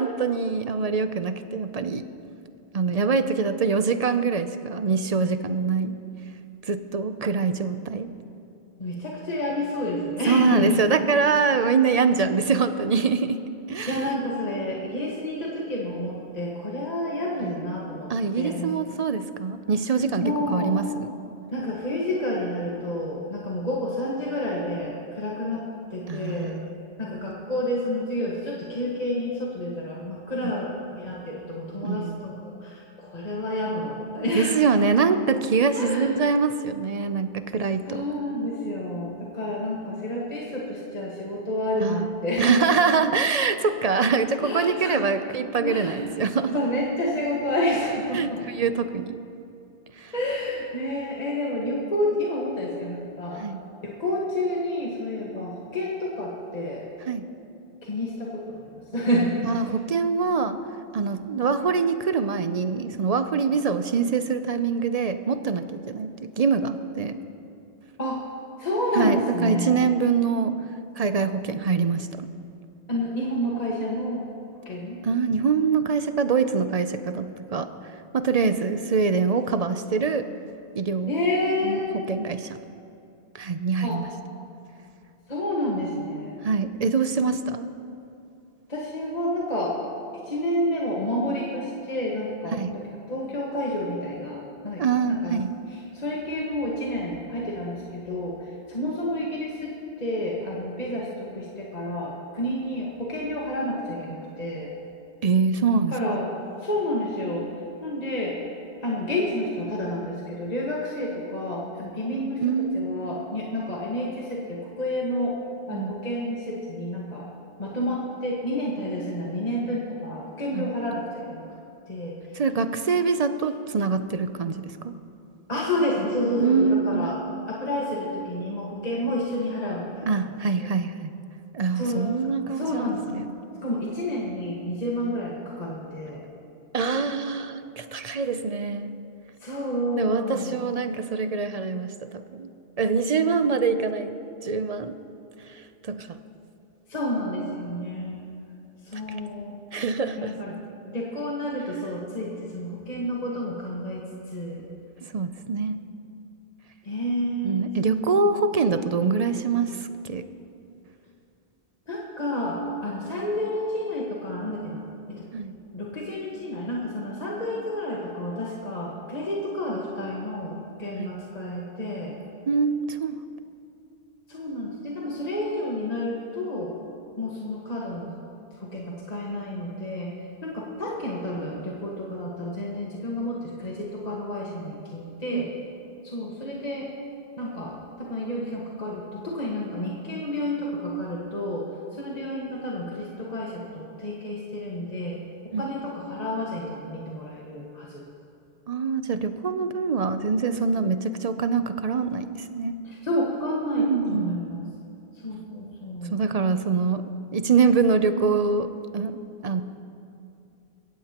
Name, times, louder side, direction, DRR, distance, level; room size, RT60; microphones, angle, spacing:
voice 1, 0.0-2.1 2.7-6.0 6.6-8.1 10.3-13.4 13.7-14.1 17.4-17.6 18.1-21.1 26.1-26.8 30.4-30.5 31.8-32.2 34.2-38.0 41.8-46.6 48.1-49.2 50.0-50.1 53.4-53.6 57.1-57.3 59.4-60.7 60.9-67.2 68.9-70.7 71.0-72.3 75.0-77.7 78.1-80.3 80.7-81.1 81.6-82.6 83.3-84.1 86.4-87.7 92.5-92.7 94.8-95.6 105.2-106.2 112.4-113.0 115.7-116.0 120.5-120.7 122.3-124.9 126.4-127.2 130.0-131.1 131.5-133.4 136.7-138.9 140.0-142.5 142.8-145.0 145.5-146.2 149.7-150.4 155.1-155.9 157.4-160.3 165.3-165.5 171.0-171.2 172.5-173.2 185.3-185.5 195.5-195.7 198.7-202.8 203.8-204.4 206.1-209.6, right 5 dB, 45° right, 10 dB, 0.6 m, -24 dB
voice 2, 8.8-10.8 13.9-18.7 20.2-20.8 21.5-25.6 25.9-26.6 27.0-34.5 35.7-36.1 37.9-42.6 44.4-45.1 45.6-46.0 46.5-48.4 50.1-53.4 53.8-56.9 57.8-59.5 68.0-68.2 68.6-69.8 72.9-74.2 74.7-75.0 81.1-82.0 83.8-84.0 85.3-86.4 88.7-89.7 90.3-92.8 93.1-94.8 95.1-95.3 95.9-104.7 105.9-106.3 106.6-107.4 107.8-108.3 108.8-112.4 112.7-115.4 115.7-117.3 117.6-121.4 121.9-122.1 125.5-127.2 127.5-130.1 131.8-132.1 132.6-133.3 133.6-136.2 139.4-140.6 146.9-148.2 148.9-149.6 150.2-150.5 150.9-154.0 154.3-154.7 156.9-158.0 161.9-165.3 165.7-172.1 174.3-176.7 177.2-178.1 178.6-180.1 180.4-185.5 186.0-186.9 187.4-191.7 192.0-195.2 195.6-198.1 202.9-204.7 205.2-206.2, left 1 dB, 40° left, -4 dB, 1.7 m, -29 dB
22.5 x 16.5 x 2.9 m, 2.7 s
omnidirectional pair, 1.0 m